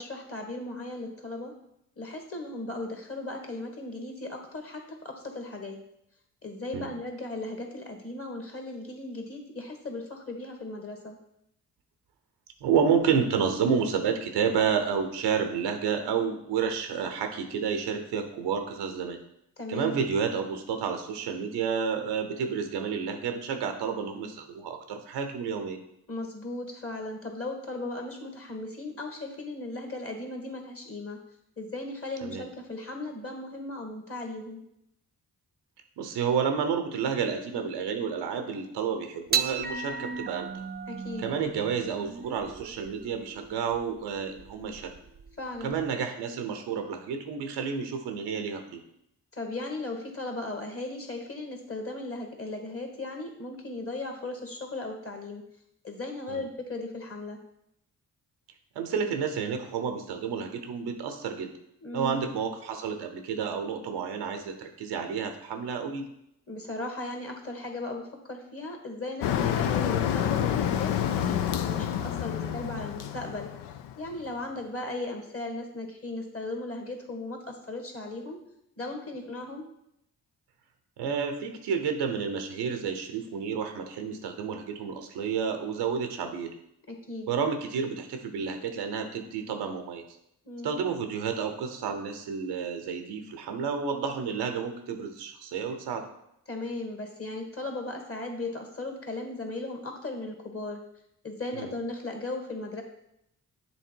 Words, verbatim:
باشرح تعبير معين للطلبة لاحظت إنهم بقوا يدخلوا بقى كلمات إنجليزي أكتر حتى في أبسط الحاجات، إزاي بقى إمم. نرجع اللهجات القديمة ونخلي الجيل الجديد يحس بالفخر بيها في المدرسة؟ هو ممكن تنظموا مسابقات كتابة أو شعر باللهجة أو ورش حكي كده يشارك فيها الكبار قصص زمان. كمان تمام. فيديوهات أو بوستات على السوشيال ميديا آه، بتبرز جمال اللهجة بتشجع الطلبة إن هم يستخدموها أكتر في حياتهم اليومية. مظبوط فعلا، طب لو الطلبة بقى مش متحمسين أو شايفين إن اللهجة القديمة دي ملهاش قيمة، إزاي نخلي تمام. المشاركة في الحملة تبان مهمة أو ممتعة ليهم؟ بصي، هو لما نربط اللهجة القديمة بالأغاني والألعاب اللي الطلبة بيحبوها المشاركة بتبقى أمتع. أكيد. كمان الجوائز أو الظهور على السوشيال ميديا بيشجعوا آه، إن هم يشاركوا. فعلا. وكمان نجاح الناس المشهورة بلهجتهم بيخليهم يشوفوا إن هي ليها قيمة. طب يعني لو في طلبة أو أهالي شايفين إن استخدام اللهج... اللهجات يعني ممكن يضيع فرص الشغل أو التعليم، إزاي نغير مم. الفكرة دي في الحملة؟ أمثلة الناس اللي نجحوا هما بيستخدموا لهجتهم بتأثر جدا. لو عندك إمم، مواقف حصلت قبل كده أو نقطة معينة عايزة تركزي عليها في الحملة قوليلي. بصراحة يعني أكتر حاجة بقى بافكّر فيها إزاي نقنع الأهالي والطلبة إن اللهجات القديمة مش هتأثّر بالسلب على المستقبل، يعني لو عندك بقى أي أمثلة لناس ناجحين استخدموا لهجتهم وما اتأثّرتش عليهم، ده ممكن يقنعهم؟ آه، في كتير جدا من المشاهير زي شريف منير وأحمد حلمي استخدموا لهجتهم الأصلية وزودت شعبيتهم. أكيد. برامج كتير بتحتفل باللهجات لأنها بتدي طابع مميز. إمم، استخدموا فيديوهات أو قصص عن الناس اللي زي دي في الحملة ووضحوا إن اللهجة ممكن تبرز الشخصية وتساعدهم. تمام، بس يعني الطلبة بقى ساعات بيتأثّروا بكلام زمايلهم أكتر من الكبار، إزاي مم. نقدر نخلق جو في المدرسة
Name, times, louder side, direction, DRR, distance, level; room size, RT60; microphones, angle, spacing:
voice 1, 0.0-1.5 2.0-5.8 6.4-11.2 19.6-20.0 26.1-31.2 31.6-34.6 40.9-41.3 45.4-45.8 49.3-55.4 55.8-57.4 61.8-62.2 66.5-73.5 74.0-78.4 78.8-79.6 86.9-87.3 90.4-90.8 96.5-100.8 101.2-102.8, left 2 dB, 35° left, 2 dB, 1.6 m, -37 dB
voice 2, 12.6-19.2 19.7-25.8 32.2-32.5 36.0-40.5 41.2-44.9 45.6-48.8 56.3-56.4 58.8-61.5 61.9-66.1 72.4-72.6 81.0-86.5 87.3-90.0 90.6-96.1 101.5-101.7, right 6 dB, 90° right, 6 dB, 0.7 m, -30 dB
sound 1, 39.3-45.9, right 6 dB, 25° right, 0.4 m, -35 dB
Motor vehicle (road), 69.2-74.2, left 10 dB, 80° left, 0.5 m, -28 dB
7.3 x 3.3 x 4.5 m, 0.79 s
supercardioid pair, 45°, 40 cm